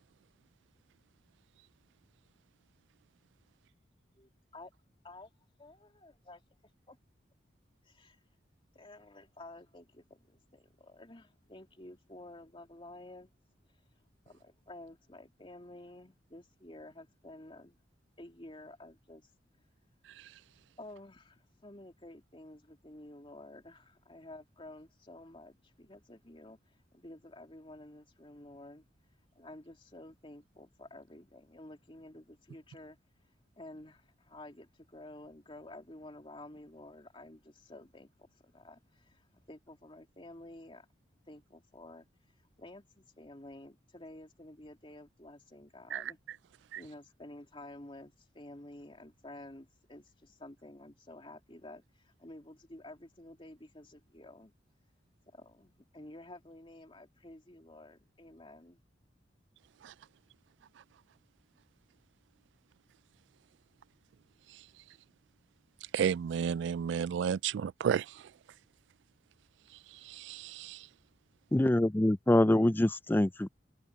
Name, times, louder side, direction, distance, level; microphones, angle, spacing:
voice 1, 4.2-4.7 5.0-5.3 5.6-6.4 6.9-7.0 7.8-8.2 8.7-13.3 14.2-17.8 18.2-19.3 20.8-28.9 29.3-33.0 33.2-40.9 41.3-42.1 42.6-46.2 46.7-54.5 55.3-58.8, left 1 dB, 30° left, 2.7 m, -51 dB
voice 2, 65.9-68.0 70.2-70.8, right 7 dB, 70° right, 0.3 m, -31 dB
voice 3, 71.5-73.5, left 1 dB, 10° left, 0.4 m, -25 dB
head